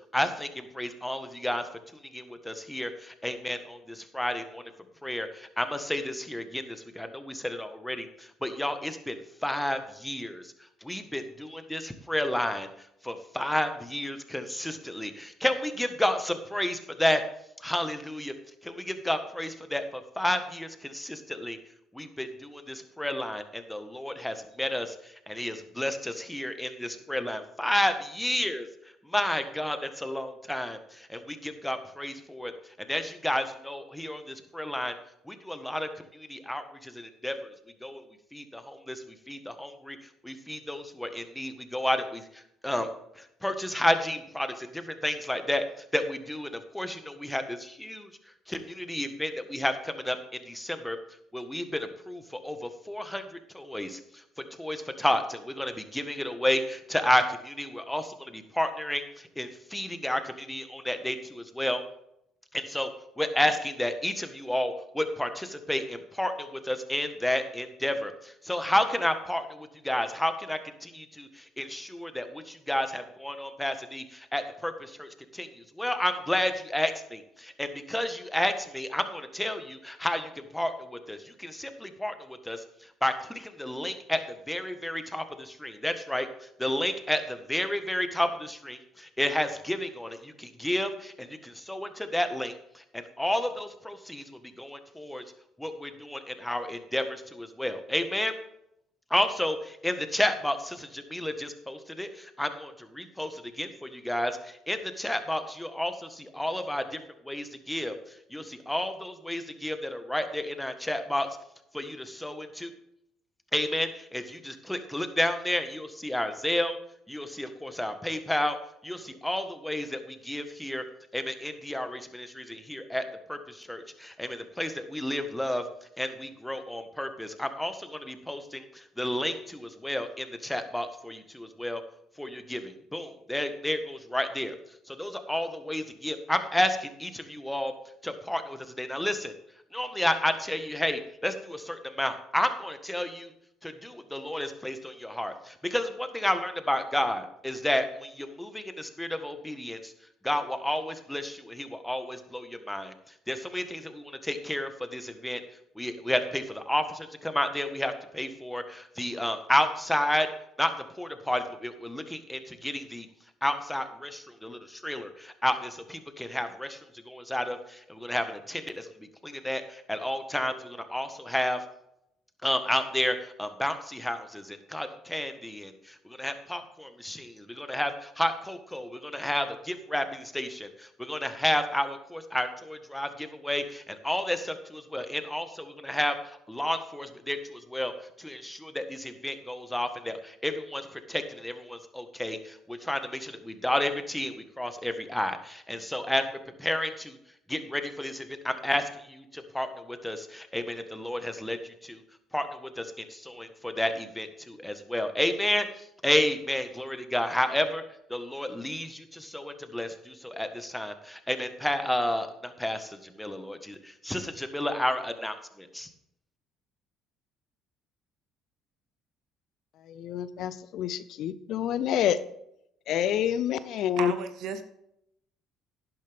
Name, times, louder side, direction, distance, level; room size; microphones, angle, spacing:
voice 1, 0.1-1.6 2.1-4.7 5.0-10.5 10.8-12.7 13.0-17.2 17.6-18.3 18.6-21.6 21.9-28.7 29.0-32.5 32.9-34.9 35.2-37.5 37.8-38.0 38.3-40.0 40.2-42.9 43.1-45.6 45.9-48.1 48.5-51.0 51.3-54.2 54.6-61.8 62.5-62.9 63.2-84.2 84.5-95.2 95.6-98.3 99.1-107.0 107.2-111.3 111.7-112.7 113.5-116.8 117.1-118.6 118.8-120.8 121.1-125.6 126.0-131.8 132.2-134.5 134.9-137.7 138.0-139.3 139.7-143.3 143.6-149.9 150.2-152.9 153.3-155.4 155.7-160.3 160.6-160.7 161.0-163.1 163.4-166.8 167.0-171.6 172.4-187.9 188.2-196.2 196.6-197.2 197.5-202.0 202.3-207.8 208.1-215.9, left 1 dB, 5° left, 1.5 m, -31 dB
voice 2, 219.9-222.2 222.9-224.1, left 10 dB, 65° left, 0.6 m, -28 dB
voice 3, 224.0-224.6, right 7 dB, 65° right, 1.0 m, -34 dB
11.5 x 10.5 x 3.6 m
hypercardioid pair, 60°, 0 cm